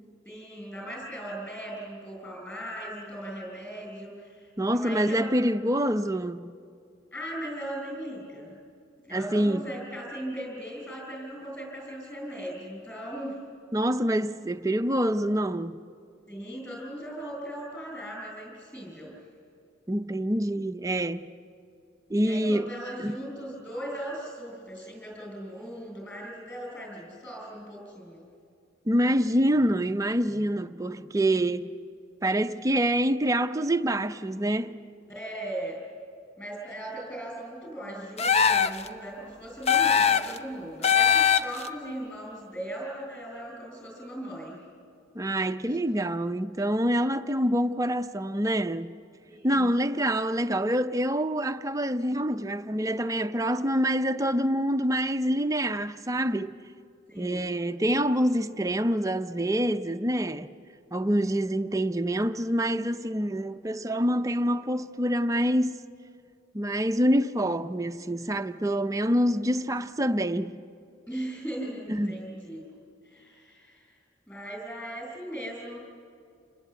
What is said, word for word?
Sim, ainda mais que ela bebe um pouco a mais e toma remédio. Nossa, Mas mas é ela. perigoso? Ah, mas ela nem liga. Ela não Assim, consegue ficar sem beber e fala que também não consegue ficar sem os remédios. Então, nossa, mas é perigoso, não. sim, todo mundo já falou pra ela parar, mas é impossível. Entendi. É. E aí, quando E ela junta os dois, ela surta, xinga todo mundo. O marido dela, tadinho, sofre um pouquinho. imagino, imagino, porque parece que é entre altos e baixos, né? É, mas ela tem um coração muito bom, ajuda todo mundo, é como se fosse uma mãe para todo mundo. Até para os próprios irmãos dela, ela é como se fosse uma mãe. Ai, que legal. Então ela tem um bom coração, né? Não, Sim. legal, legal. Eu, eu acabo, realmente, minha família também é próxima, mas é todo mundo mais linear, sabe? Sim. É, tem alguns extremos às vezes, né? Alguns desentendimentos, mas assim, o pessoal mantém uma postura mais, mais uniforme, assim, sabe? Pelo menos disfarça bem. Entendi. Mas é assim mesmo.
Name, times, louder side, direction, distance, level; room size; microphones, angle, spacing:
voice 1, 0.3-5.3 7.1-8.6 9.0-13.4 16.3-19.1 22.2-28.3 35.1-35.8 36.4-44.6 45.7-45.8 49.3-49.8 57.1-57.5 71.1-72.7 73.0-74.0 74.3-75.8, right 1 dB, 10° left, 7.4 m, -38 dB
voice 2, 4.6-6.5 9.1-9.7 13.7-15.8 19.9-21.3 22.1-22.7 23.0-23.2 28.9-31.7 32.2-34.8 45.1-49.0 49.4-56.5 57.2-60.5 60.9-65.8 66.5-70.6 71.9-72.2, equal, 15° right, 0.6 m, -26 dB
sound 1, 38.2-38.9 39.7-40.4 40.8-41.7, left 7 dB, 30° left, 0.6 m, -21 dB
28.0 x 20.5 x 8.2 m
head